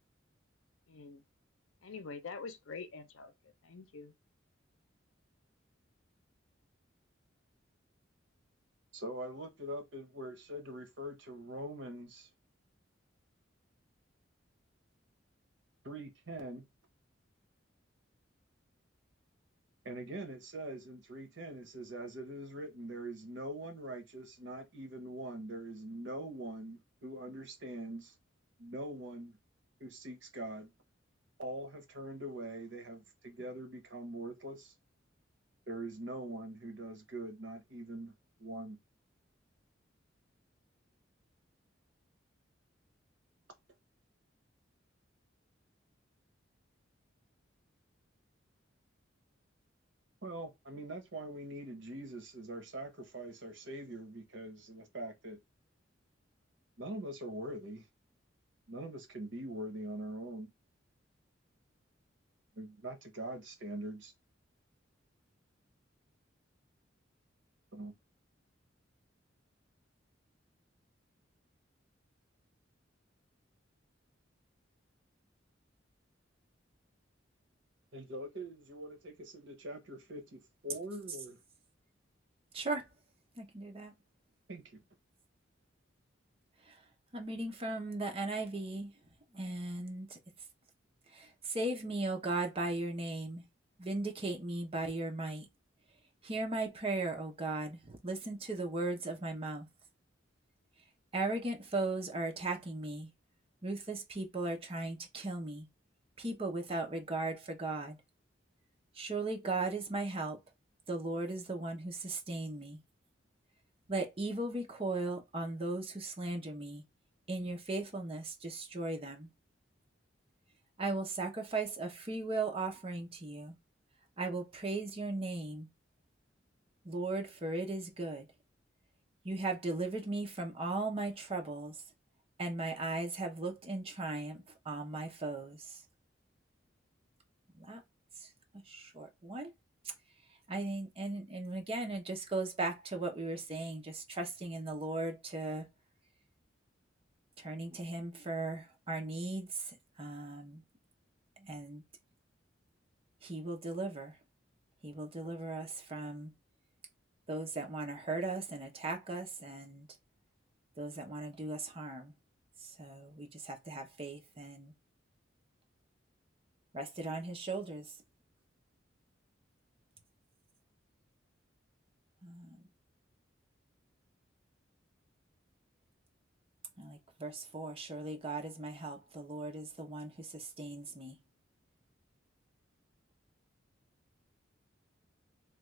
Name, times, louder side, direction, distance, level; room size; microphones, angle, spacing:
voice 1, 0.9-1.2 1.8-4.1, left 4 dB, 90° left, 0.6 m, -46 dB
voice 2, 8.9-12.3 15.8-16.7 19.8-28.1 28.6-29.4 29.8-30.7 31.4-34.7 35.7-38.1 38.4-38.8 50.2-55.4 56.8-57.8 58.7-60.5 62.5-64.1 67.7-67.9 77.9-81.4 84.5-84.8, right 1 dB, 70° right, 1.0 m, -43 dB
voice 3, 82.5-82.9 83.4-83.9 86.6-86.8 87.1-88.9 89.3-90.2 91.1-93.4 93.8-95.5 96.2-99.7 101.1-103.1 103.6-105.7 106.2-108.0 108.9-110.4 110.9-112.8 113.9-116.8 117.3-119.3 120.8-123.6 124.2-125.7 126.8-128.3 129.2-131.8 132.4-135.8 137.5-137.8 138.2-139.5 140.5-145.7 147.4-150.6 151.4-151.8 153.2-154.2 154.8-156.3 157.3-159.9 160.8-162.1 162.6-164.7 166.7-168.0 172.2-172.6 176.8-181.2, right 2 dB, 30° right, 0.8 m, -37 dB
3.3 x 2.4 x 3.1 m
head